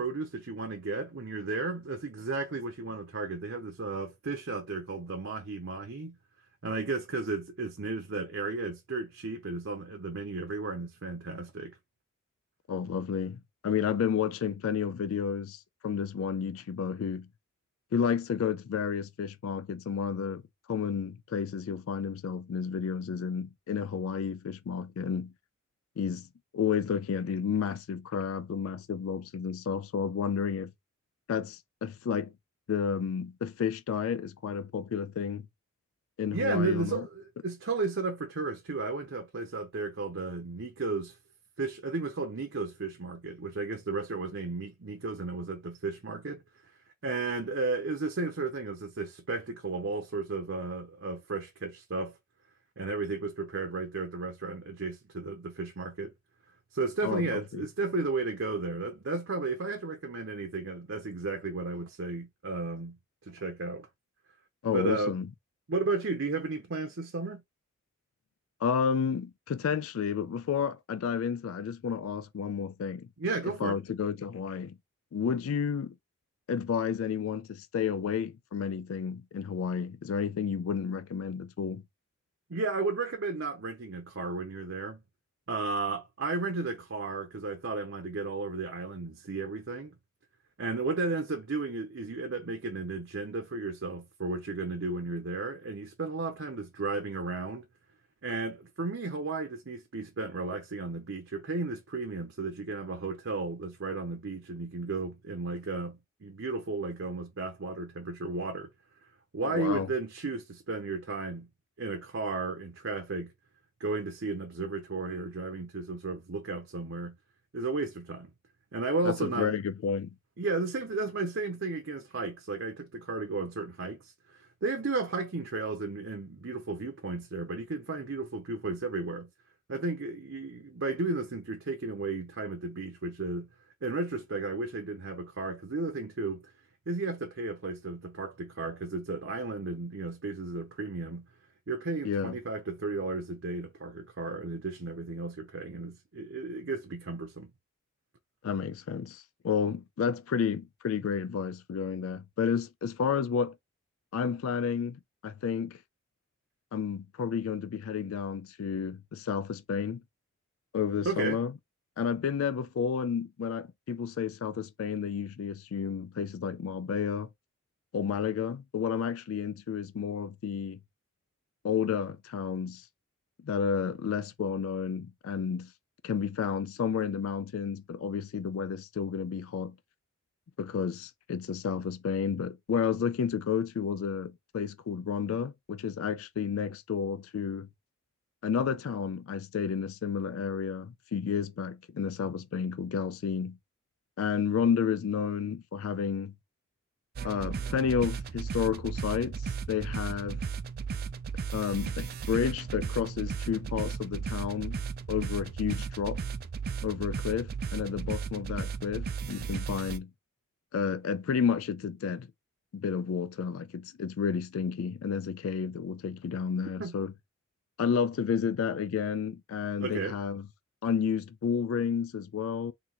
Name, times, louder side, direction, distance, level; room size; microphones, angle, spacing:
voice 1, 0.0-6.2 6.6-11.7 36.3-41.1 41.6-46.4 47.0-52.1 52.8-56.1 56.7-63.0 63.3-63.9 64.7-65.1 65.7-67.4 73.2-73.8 82.5-85.0 85.5-90.0 90.6-97.7 98.2-108.7 109.3-111.5 111.8-113.3 113.8-117.2 117.5-118.3 118.7-119.5 120.4-124.0 124.3-129.3 129.7-133.5 133.8-136.5 136.9-141.3 141.7-147.5 161.0-161.4 216.8-216.9 219.8-220.2, right 3 dB, 65° right, 0.7 m, -34 dB
voice 2, 12.7-17.3 17.9-20.4 20.7-25.3 26.0-26.3 26.5-30.7 31.3-32.3 32.7-35.4 36.2-37.0 57.0-57.6 64.6-65.3 68.6-73.1 73.6-74.8 75.1-76.0 76.5-81.8 109.4-109.9 119.0-120.2 142.0-142.4 148.4-153.6 154.1-155.8 156.7-160.0 160.7-161.5 162.0-167.3 167.9-170.8 171.6-172.9 173.4-175.7 176.0-179.8 180.6-187.7 188.4-193.6 194.2-196.3 197.2-200.4 201.5-204.8 205.1-206.2 206.8-210.1 210.7-212.3 212.7-217.1 217.8-220.5 220.8-222.7, left 7 dB, 90° left, 0.4 m, -31 dB
sound 1, 197.2-210.0, right 6 dB, 50° right, 0.3 m, -35 dB
3.9 x 2.8 x 2.9 m
head